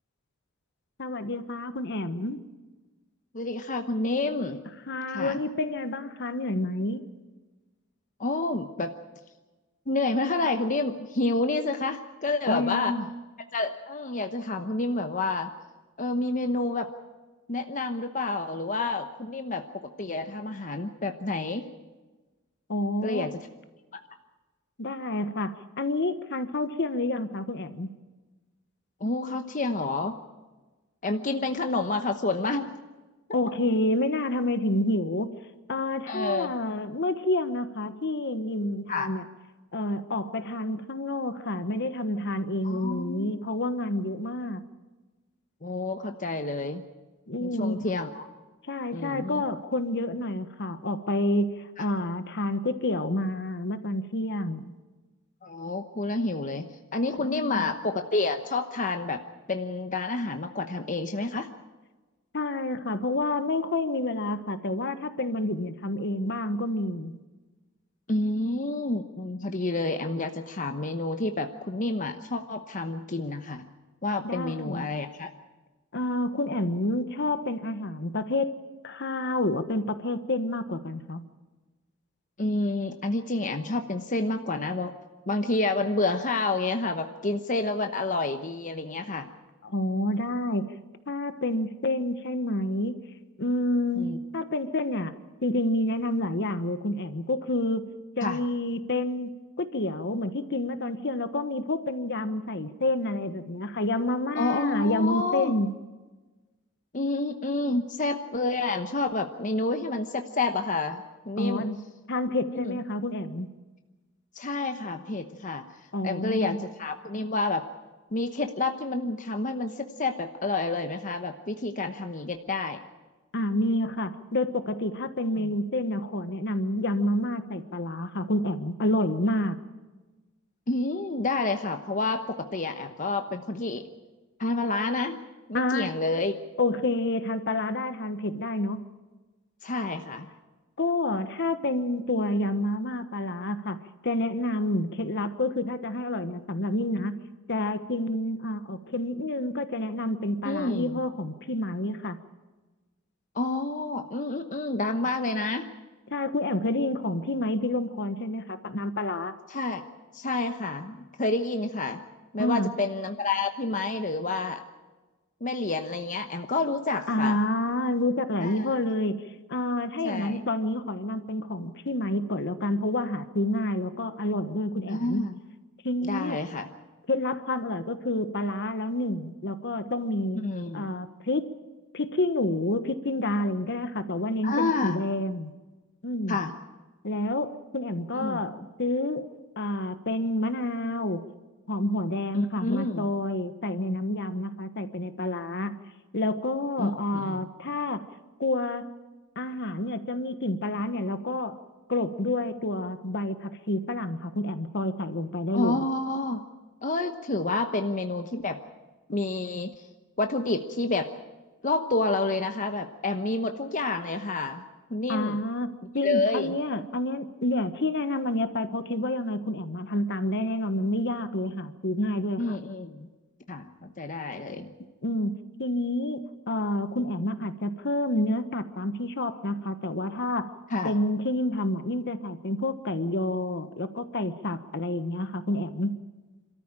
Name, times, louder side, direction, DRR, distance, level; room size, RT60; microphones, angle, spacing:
voice 1, 1.0-2.4 4.9-7.1 12.5-13.1 22.7-23.3 24.8-27.9 33.3-35.3 35.7-39.2 39.7-44.6 47.3-47.9 48.7-54.7 57.2-57.7 62.3-67.1 74.2-74.9 75.9-78.6 78.8-81.3 89.6-90.7 91.1-93.0 93.4-95.2 95.4-97.9 98.2-99.3 99.6-105.7 111.4-111.8 112.1-113.5 115.9-116.6 123.3-129.6 135.5-135.9 136.6-138.9 140.8-147.1 147.5-152.2 156.1-159.3 162.4-162.7 167.1-169.2 169.5-175.3 175.8-176.4 177.1-180.4 180.7-181.5 181.9-185.5 186.0-186.4 187.0-189.3 189.6-191.2 191.7-195.8 196.1-198.0 198.4-198.9 199.4-201.6 201.9-205.9 215.1-222.6 225.0-230.5 230.8-236.0, left 1 dB, 55° left, 11 dB, 1.2 m, -29 dB
voice 2, 3.3-4.6 5.1-5.4 8.2-8.9 9.9-13.0 13.5-15.5 16.0-16.9 17.5-21.6 23.0-23.5 29.0-30.2 31.0-32.7 36.1-36.5 38.9-39.1 42.6-43.4 45.6-46.8 47.4-48.3 48.9-49.4 55.4-56.6 56.9-59.2 59.5-61.5 68.1-73.6 74.0-75.3 82.4-84.9 85.3-89.3 94.0-94.2 98.2-98.4 104.4-105.5 106.9-111.7 112.5-112.8 114.3-115.6 116.0-117.7 118.1-122.8 125.4-125.5 130.7-133.9 134.4-135.2 135.5-136.3 139.6-140.3 150.4-151.0 153.3-155.7 159.5-159.8 160.1-162.0 162.3-164.6 165.4-167.4 168.4-168.8 170.0-170.4 174.9-175.4 176.0-176.7 180.3-180.9 184.4-185.0 186.3-186.5 188.1-188.5 192.3-193.1 196.8-197.5 205.5-206.4 206.8-208.6 209.1-209.7 210.2-211.1 211.6-214.6 214.9-215.4 216.0-216.6 222.4-223.1 223.5-224.7 230.7-230.9, left 3 dB, 40° left, 6 dB, 1.0 m, -29 dB
27.0 x 13.5 x 8.9 m, 1.2 s
head